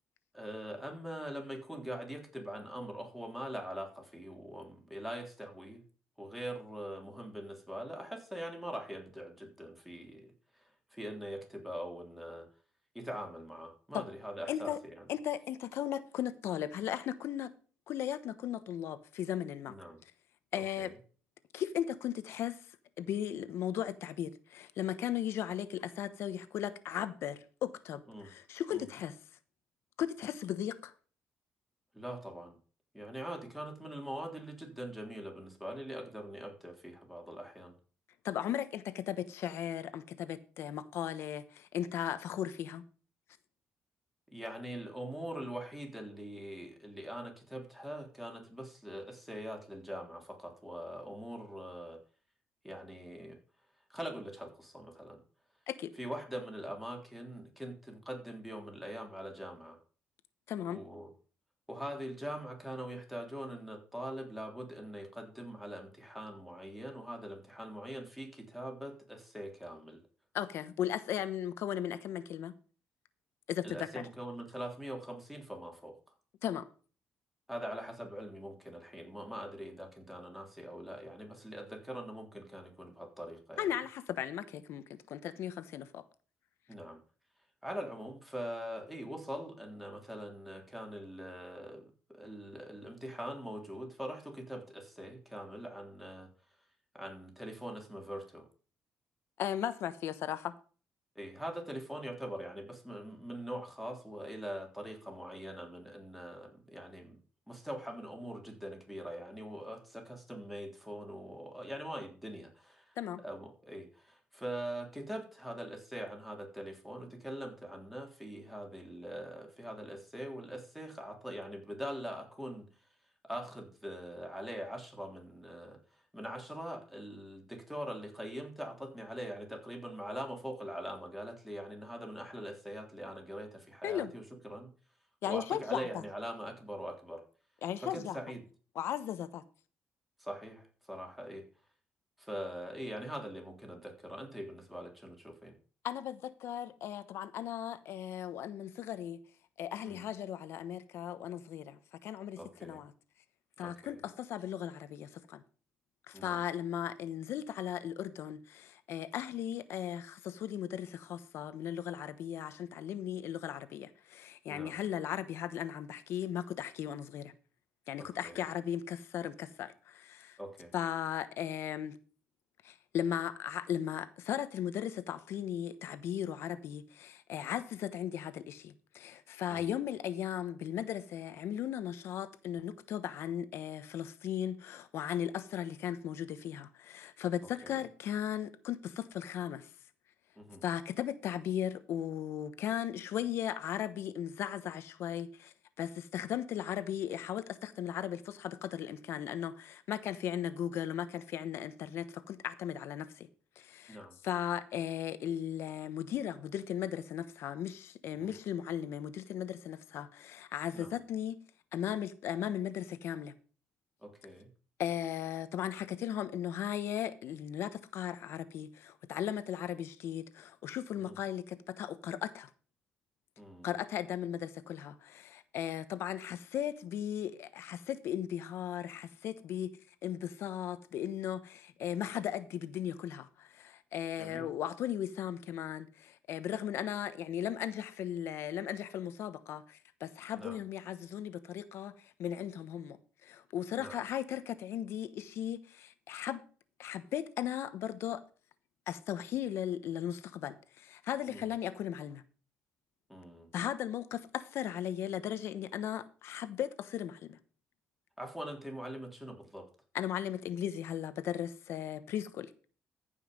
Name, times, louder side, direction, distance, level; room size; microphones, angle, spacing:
voice 1, 0.3-5.8 6.2-12.5 12.9-15.0 19.7-20.0 20.5-20.9 28.1-28.3 28.7-28.8 31.9-32.6 32.9-37.7 44.3-52.0 52.6-53.4 53.9-55.2 56.0-59.8 60.7-61.1 61.7-70.0 73.6-76.0 77.5-83.6 86.7-87.0 87.6-96.3 96.9-98.5 101.1-107.2 107.5-112.9 113.2-122.7 123.2-134.7 135.2-137.2 137.8-138.4 140.2-141.5 142.2-145.6 149.8-150.0 152.4-152.8 153.6-154.0 156.1-156.4 164.5-164.8 168.0-168.4 170.4-170.7 179.5-179.7 187.6-187.8 190.4-190.6 203.9-204.1 208.2-208.3 210.7-211.0 214.0-214.5 221.0-221.1 223.4-223.7 234.2-234.4 240.3-240.6 243.7-244.0 251.3-251.5 253.1-253.5 258.2-259.7, equal, ahead, 3.4 m, -43 dB
voice 2, 14.5-14.8 15.1-17.5 17.9-19.8 20.5-20.9 21.5-22.6 23.0-29.2 30.0-30.9 38.2-42.8 55.7-55.9 60.5-60.8 70.3-72.5 73.5-74.1 76.4-76.7 83.6-86.0 99.4-100.5 113.0-113.2 133.8-134.1 135.2-136.0 137.6-138.2 138.7-139.4 145.8-149.2 149.6-152.9 153.6-155.4 156.1-167.3 167.9-170.4 170.7-172.0 172.6-189.7 190.6-203.3 203.6-211.4 211.7-213.3 214.8-222.5 223.6-229.7 230.0-246.4 246.8-248.2 248.9-252.2 253.5-257.4 259.9-262.5, left 10 dB, 80° left, 1.0 m, -37 dB
14.5 x 5.7 x 5.4 m
cardioid pair, 95°, 4 cm